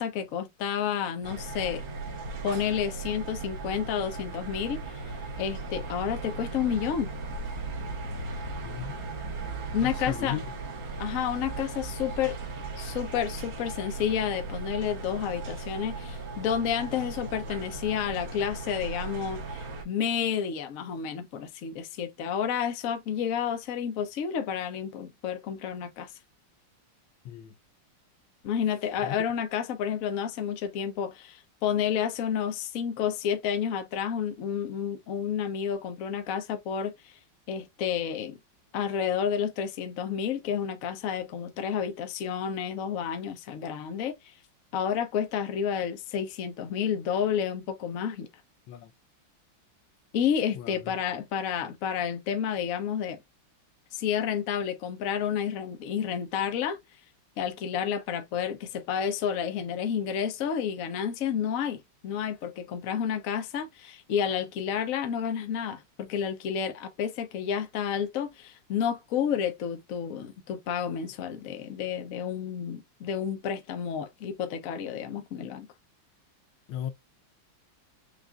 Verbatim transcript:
que costaba, no sé, ponele ciento cincuenta o doscientos mil, este, ahora te cuesta un millón. Una casa, Así. ajá, una casa súper, súper, súper sencilla de ponerle dos habitaciones, donde antes eso pertenecía a la clase, digamos, media, más o menos, por así decirte. Ahora eso ha llegado a ser imposible para alguien po- poder comprar una casa. Mm. Imagínate, a- ahora una casa, por ejemplo, no hace mucho tiempo, ponerle hace unos cinco o siete años atrás, un, un, un- un amigo compró una casa por este alrededor de los trescientos mil, que es una casa de como tres habitaciones, dos baños, o sea, grande. Ahora cuesta arriba del seiscientos mil, doble, un poco más ya. Wow. Y este, Wow. para, para, para el tema, digamos, de si es rentable comprar una y, ren- y rentarla y alquilarla para poder que se pague sola y generes ingresos y ganancias, no hay, no hay, porque compras una casa y al alquilarla no ganas nada, porque el alquiler, a pesar que ya está alto, no cubre tu, tu, tu pago mensual de, de, de un, de un préstamo hipotecario, digamos, con el banco. No,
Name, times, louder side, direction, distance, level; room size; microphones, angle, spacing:
voice 1, 0.0-1.8 2.4-5.0 5.4-7.1 9.7-10.4 11.0-12.4 12.8-26.1 28.4-37.1 37.5-38.4 38.7-44.1 44.7-48.3 50.1-53.2 53.9-56.8 57.4-75.7, left 8 dB, 60° left, 0.9 m, -30 dB
sound 1, 1.2-19.8, right 3 dB, 70° right, 2.1 m, -37 dB
voice 2, 8.6-9.0 9.8-10.4 27.2-27.5 29.0-29.2 48.7-48.9 50.5-50.9 76.7-76.9, left 11 dB, 85° left, 1.4 m, -36 dB
6.4 x 2.5 x 2.2 m
omnidirectional pair, 2.2 m